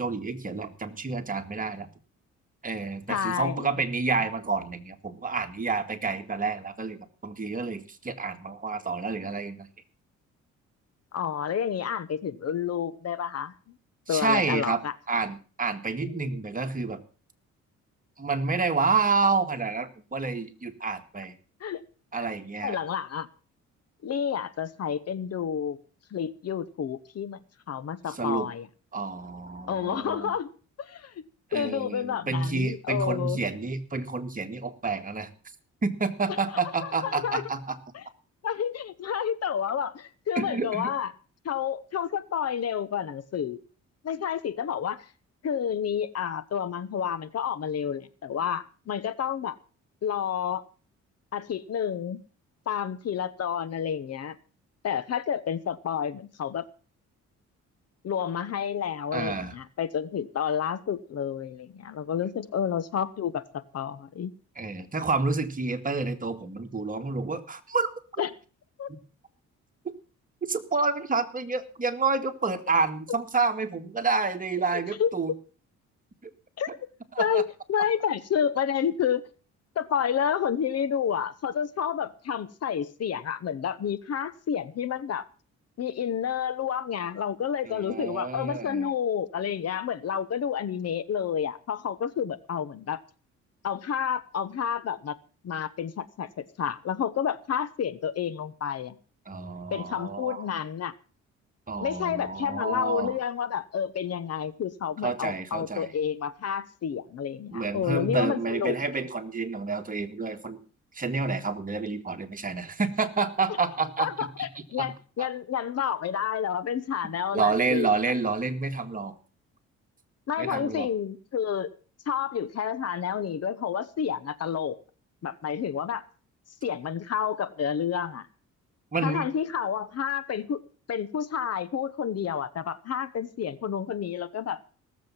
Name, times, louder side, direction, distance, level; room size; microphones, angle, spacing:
voice 1, 0.0-1.9 2.6-9.7 14.1-14.8 15.1-17.0 18.2-21.4 22.1-22.8 28.1-28.5 28.9-30.3 31.5-35.3 35.8-37.8 40.4-40.9 59.1-59.6 64.6-68.2 70.4-75.3 76.2-76.3 77.1-77.4 87.7-88.9 99.3-100.4 101.7-103.1 105.0-105.9 107.5-110.6 110.9-114.1 114.4-114.5 114.8-114.9 115.2-115.3 117.3-119.1 120.4-120.9 128.9-129.3, right 4 dB, 25° right, 1.9 m, -29 dB
voice 2, 3.1-3.7 11.1-13.5 14.1-14.9 16.1-16.3 21.6-21.8 22.2-22.3 22.6-23.3 24.0-25.8 26.1-27.4 27.7-28.7 29.7-30.5 30.8-31.1 31.5-33.4 36.3-36.4 36.8-37.4 37.9-38.0 38.4-41.1 41.4-43.6 44.0-45.0 45.4-49.6 50.0-50.6 51.3-52.2 52.7-54.4 54.8-56.6 58.0-64.3 68.2-68.3 68.8-68.9 74.7-75.1 76.6-76.7 77.2-79.3 79.7-85.3 85.8-93.0 93.6-95.2 95.4-98.9 99.7-100.9 101.8-108.8 114.0-117.9 120.3-121.7 122.1-124.8 125.2-126.0 126.6-128.3 129.0-130.6 130.9-134.6, left 8 dB, 55° left, 1.1 m, -30 dB
18.0 x 7.6 x 7.3 m
cardioid pair, 90°, 30 cm